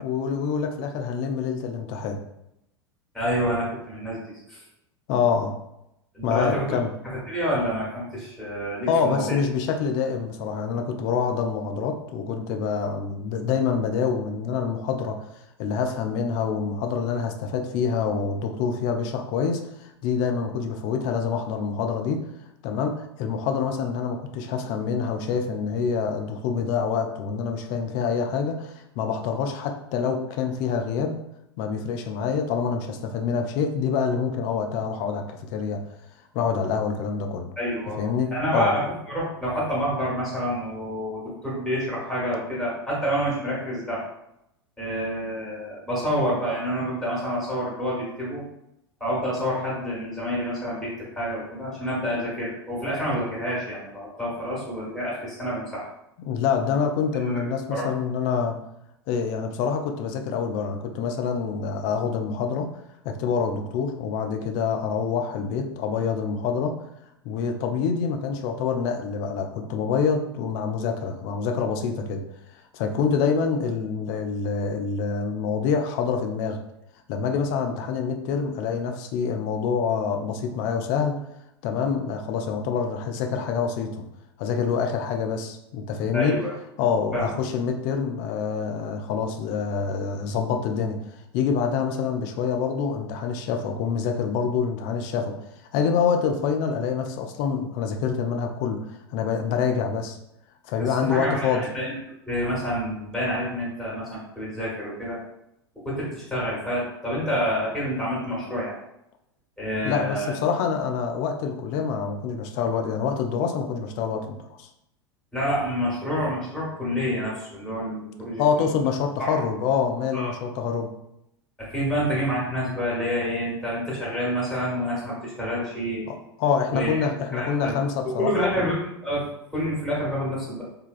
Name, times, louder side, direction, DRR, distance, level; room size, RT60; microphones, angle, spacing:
voice 1, 0.0-2.2 5.1-5.5 6.2-6.9 8.9-15.3 15.6-22.2 22.6-31.2 31.6-35.8 36.3-37.5 38.0-38.7 56.2-58.6 59.1-62.7 63.0-66.8 67.2-72.2 72.7-76.6 77.1-81.2 81.6-84.0 84.4-86.4 86.8-91.0 91.3-95.3 95.7-98.8 99.1-100.2 100.7-101.7 109.8-114.7 118.4-120.9 126.1-128.5, left 6 dB, 45° left, 4 dB, 0.4 m, -26 dB
voice 2, 3.1-4.2 4.5-4.6 6.1-6.7 7.0-9.4 37.6-38.8 39.1-44.0 44.8-48.4 49.0-55.9 57.2-57.4 57.7-57.9 86.1-86.5 87.1-87.3 100.8-101.9 102.3-105.2 105.8-108.7 109.6-110.3 115.3-118.7 119.2-119.4 120.1-120.3 121.6-126.0 126.7-127.7 128.2-129.3 129.5-130.6, equal, ahead, -7 dB, 1.4 m, -28 dB
3.2 x 2.2 x 2.4 m, 0.82 s
figure-of-eight pair, 85°, 14 cm